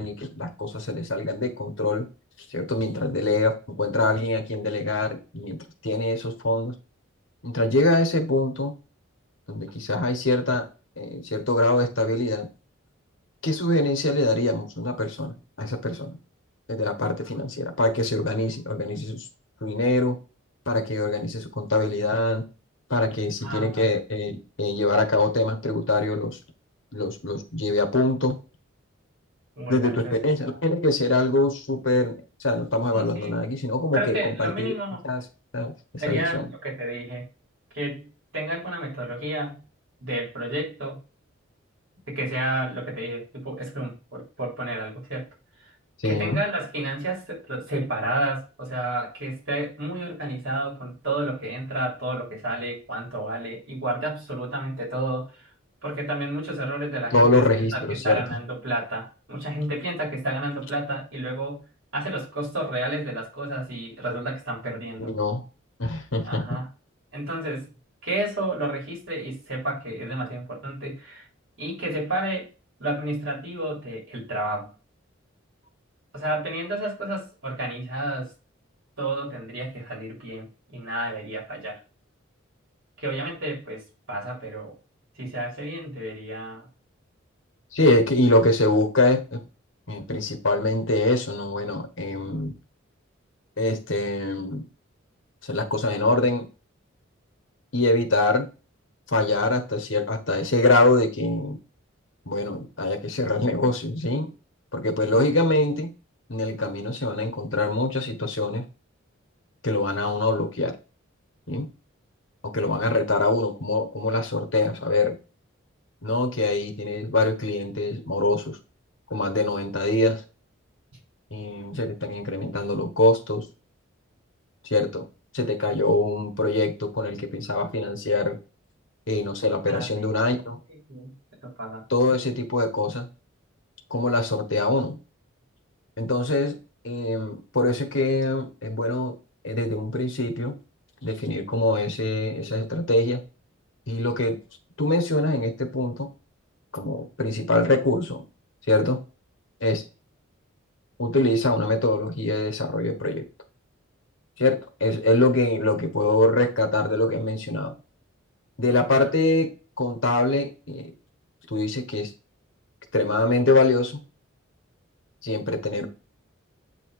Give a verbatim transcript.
y que las cosas se le salgan de control, ¿cierto? Mientras delega, encuentra a alguien a quien delegar, y mientras tiene esos fondos, mientras llega a ese punto donde quizás hay cierta, eh, cierto grado de estabilidad, ¿qué sugerencia le daríamos a una persona, a esa persona, desde la parte financiera, para que se organice, organice su, su dinero, para que organice su contabilidad, para que si tiene que eh, eh, llevar a cabo temas tributarios, los, los, los lleve a punto? Desde tu experiencia, no tiene que ser algo súper, o sea, no estamos evaluando nada aquí, sino como que compartir esas, esas, sería visión. Lo que te dije, que tengas una metodología del proyecto, de que sea lo que te dije, tipo Scrum, por, por poner algo, ¿cierto? Sí. Que tengas las finanzas separadas, o sea, que esté muy organizado con todo lo que entra, todo lo que sale, cuánto vale, y guarde absolutamente todo. Porque también muchos errores de la Todos gente los registros, que está ¿cierto? ganando plata. Mucha gente piensa que está ganando plata y luego hace los costos reales de las cosas y resulta que están perdiendo. No. Ajá. Entonces, que eso lo registre y sepa que es demasiado importante y que separe lo administrativo del trabajo. O sea, teniendo esas cosas organizadas, todo tendría que salir bien y nada debería fallar. Que obviamente, pues, pasa, pero si se hace bien, debería... Sí, es que, y lo que se busca es eh, principalmente eso, ¿no? Bueno, eh, este, hacer las cosas en orden y evitar fallar hasta, hasta ese grado de que, bueno, haya que cerrar el negocio, ¿sí? Porque pues lógicamente en el camino se van a encontrar muchas situaciones que lo van a uno bloquear, ¿sí? O que lo van a retar a uno, ¿cómo, cómo las sorteas? A ver, no, que ahí tienes varios clientes morosos con más de noventa días y se te están incrementando los costos, ¿cierto? Se te cayó un proyecto con el que pensabas financiar, eh, no sé, la operación de un año. Todo ese tipo de cosas, ¿cómo las sortea uno? Entonces, eh, por eso es que es bueno eh, desde un principio definir como ese, esa estrategia. Y lo que tú mencionas en este punto como principal recurso, ¿cierto? Es utiliza una metodología de desarrollo de proyectos, ¿cierto? Es, es lo que, lo que puedo rescatar de lo que he mencionado. De la parte contable, eh, tú dices que es extremadamente valioso siempre tener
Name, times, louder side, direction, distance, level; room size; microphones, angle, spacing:
voice 1, 0.0-2.1 2.5-5.6 5.8-6.7 7.4-8.7 9.5-10.7 11.0-12.5 13.4-16.2 16.7-19.3 19.6-20.2 20.7-22.5 22.9-24.3 24.6-26.4 26.9-28.4 29.7-34.7 35.0-35.2 35.5-36.5 46.0-46.4 57.1-58.2 65.1-65.5 65.8-66.6 87.7-89.4 89.9-92.5 93.6-94.7 95.5-96.5 97.7-98.5 99.1-101.6 102.2-104.3 104.7-105.9 106.3-108.6 109.6-110.8 111.5-111.7 112.4-115.2 116.0-118.6 119.1-120.2 121.3-123.5 124.6-125.1 125.3-128.4 129.1-130.6 131.9-133.1 133.9-135.0 136.0-136.6 136.8-139.2 139.4-140.6 141.0-143.2 143.9-144.4 144.8-146.1 146.7-148.3 148.7-149.0 149.6-149.8 151.0-153.3 154.4-157.7 158.6-160.9 161.5-162.1 162.9-164.0 165.2-165.9, left 2 dB, 65° left, 1.2 m, -24 dB
voice 2, 23.4-23.9 29.6-30.1 30.4-30.6 32.9-33.3 33.9-35.0 36.0-37.2 37.7-39.6 40.0-41.0 42.1-45.3 46.0-55.3 55.8-57.8 58.0-61.6 61.9-65.1 66.2-66.7 67.1-67.7 68.0-71.2 71.6-72.5 72.8-74.7 76.1-78.3 79.0-81.8 83.0-84.7 85.2-86.7 105.1-105.2 129.7-130.1 130.9-131.1 131.4-131.8 158.9-159.1, right 1 dB, 75° right, 3.3 m, -31 dB
8.2 x 3.1 x 4.7 m
head